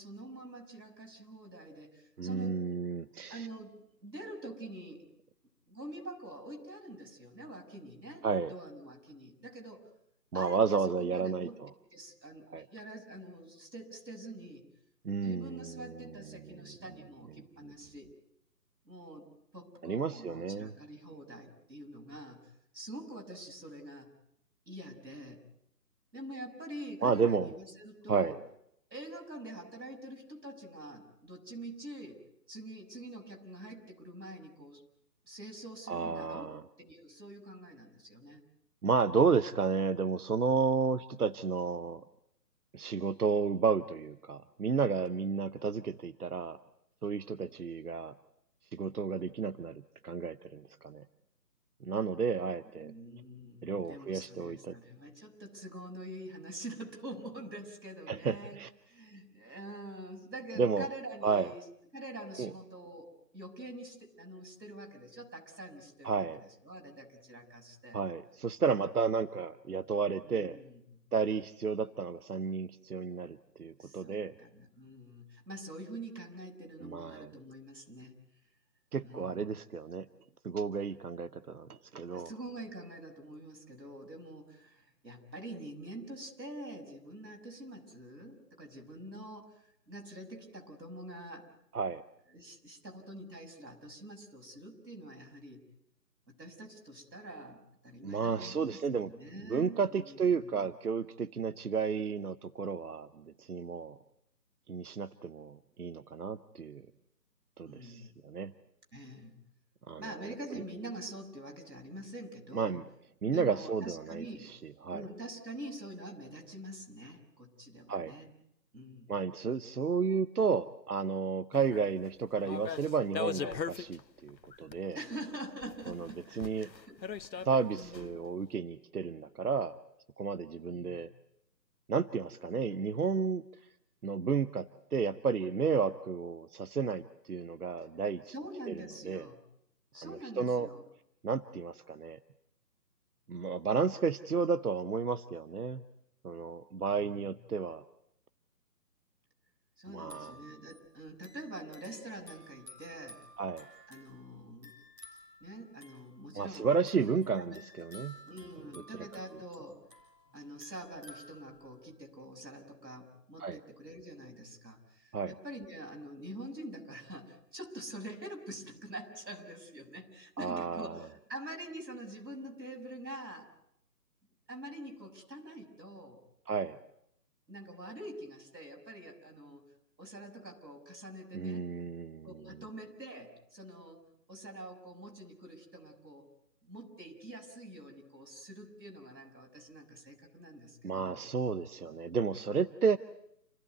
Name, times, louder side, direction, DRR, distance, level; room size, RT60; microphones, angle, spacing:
voice 1, 0.0-2.6 3.3-5.0 5.7-9.8 10.3-11.6 11.9-14.7 15.1-18.1 18.8-24.1 24.7-25.4 26.1-28.4 28.9-34.8 35.2-38.4 52.8-58.6 58.9-61.7 61.9-68.0 70.2-71.1 73.8-78.2 79.0-79.6 82.1-91.5 92.3-95.6 96.3-100.7 107.7-108.2 108.9-109.4 110.0-112.8 113.3-114.5 114.9-118.3 118.7-119.1 124.9-128.2 130.7-131.1 138.3-139.4 139.9-140.8 146.8-147.4 149.8-153.2 153.9-154.8 155.4-156.7 157.0-157.6 158.2-159.8 160.3-173.5 174.5-176.2 177.5-179.6 180.0-181.7 182.2-186.3 186.6-191.2, right 1 dB, 90° right, 2 dB, 6.7 m, -46 dB
voice 2, 2.2-3.5 8.2-8.5 10.3-11.7 12.5-12.7 15.0-16.0 19.8-20.7 27.0-27.5 28.1-28.4 35.9-36.6 38.8-42.0 42.7-46.6 47.0-48.1 48.7-51.0 51.8-52.9 53.6-54.8 58.1-58.7 60.6-60.9 61.2-61.5 62.4-62.5 66.0-66.4 67.9-70.6 71.1-74.3 76.8-77.3 78.9-80.1 80.4-82.3 91.7-92.0 98.0-99.1 99.4-104.0 104.7-106.8 107.6-108.5 109.9-110.0 112.5-112.8 113.2-115.0 117.9-118.1 119.1-125.0 125.9-126.1 126.4-126.7 127.4-129.7 130.2-131.1 131.9-133.4 134.0-138.2 138.7-139.3 140.0-140.7 141.2-142.2 143.3-145.8 146.2-147.8 149.9-150.3 153.4-153.7 156.3-158.2 163.4-163.6 165.1-165.3 170.4-171.0 176.5-176.8 181.3-182.3 190.8-193.0, right 5 dB, 60° right, 14 dB, 0.9 m, -32 dB
sound 1, 121.5-122.0 122.4-124.0 124.3-125.1 125.6-128.1, left 6 dB, 85° left, 1.0 m, -40 dB
sound 2, 150.0-161.9, left 1 dB, 5° right, 3.7 m, -55 dB
29.0 x 16.0 x 9.3 m, 0.77 s
figure-of-eight pair, 165°, 50 cm